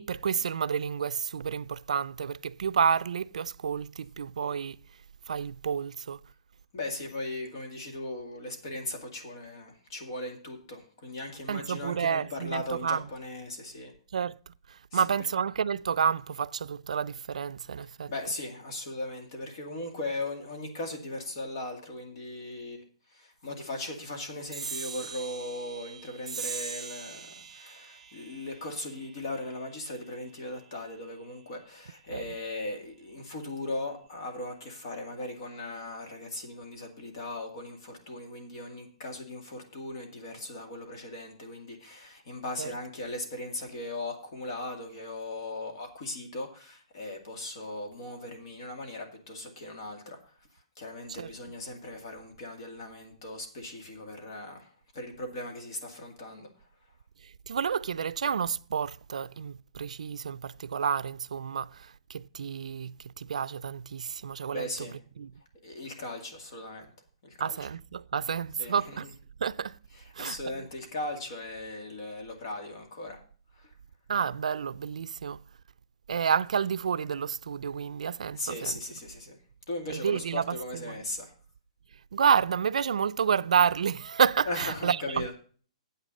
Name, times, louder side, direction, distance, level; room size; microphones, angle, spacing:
voice 1, 0.0-4.8 5.3-6.2 11.5-13.0 14.1-18.1 32.1-32.2 42.6-42.7 51.2-51.3 57.2-64.7 65.2-65.3 67.4-69.1 69.4-69.8 70.1-70.7 74.1-75.4 76.1-78.8 79.9-81.0 82.1-85.4, right 7 dB, 80° right, 0.4 m, -30 dB
voice 2, 6.7-13.9 14.9-15.0 18.1-22.8 23.1-50.2 50.8-54.7 54.9-56.5 64.5-65.0 65.6-66.9 67.2-67.6 68.6-69.0 70.2-73.2 73.6-73.7 78.4-79.4 79.7-81.3 84.5-85.3, left 2 dB, 40° left, 2.1 m, -38 dB
sound 1, 24.5-31.4, right 5 dB, 5° right, 0.9 m, -42 dB
9.1 x 8.1 x 5.3 m
hypercardioid pair, 175°, 4 cm